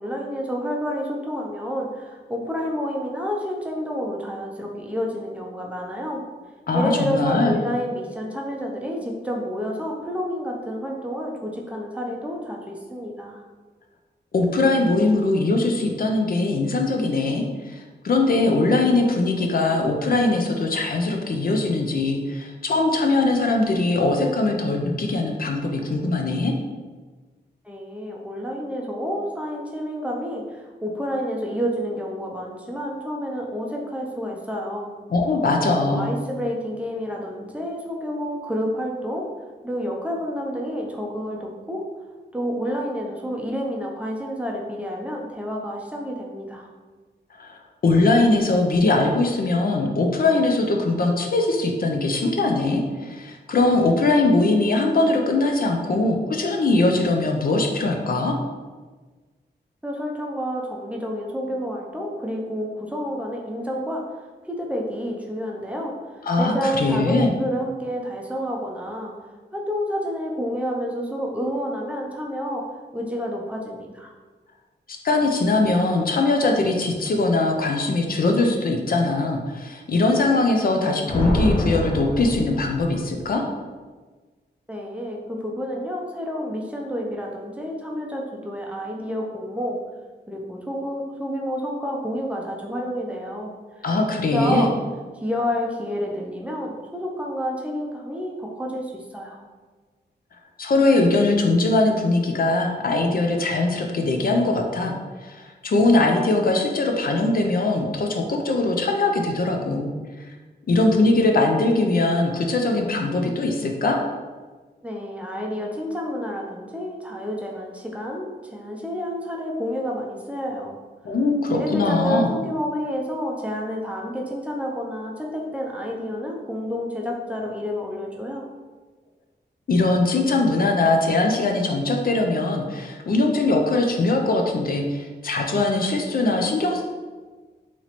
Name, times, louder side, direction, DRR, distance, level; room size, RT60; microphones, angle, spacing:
voice 1, 0.0-6.2 6.7-13.4 27.6-34.9 35.7-39.3 39.6-41.8 42.3-46.7 59.8-64.0 64.4-65.9 66.4-69.1 69.5-72.6 72.9-74.1 84.7-89.8 90.3-93.8 94.3-94.7 95.1-99.4 114.8-120.8 121.5-128.4, equal, 5° right, -2 dB, 0.5 m, -29 dB
voice 2, 6.7-7.6 14.3-26.5 35.1-36.1 47.4-58.3 66.2-67.3 74.9-83.4 93.8-94.7 100.6-104.9 105.2-109.9 110.7-114.0 121.0-122.3 129.7-136.8, left 2 dB, 55° left, 2 dB, 0.5 m, -21 dB
Thunder, 81.1-83.3, left 1 dB, 30° left, 1.0 m, -26 dB
3.0 x 2.9 x 4.1 m, 1.4 s
wide cardioid pair, 125°, 18 cm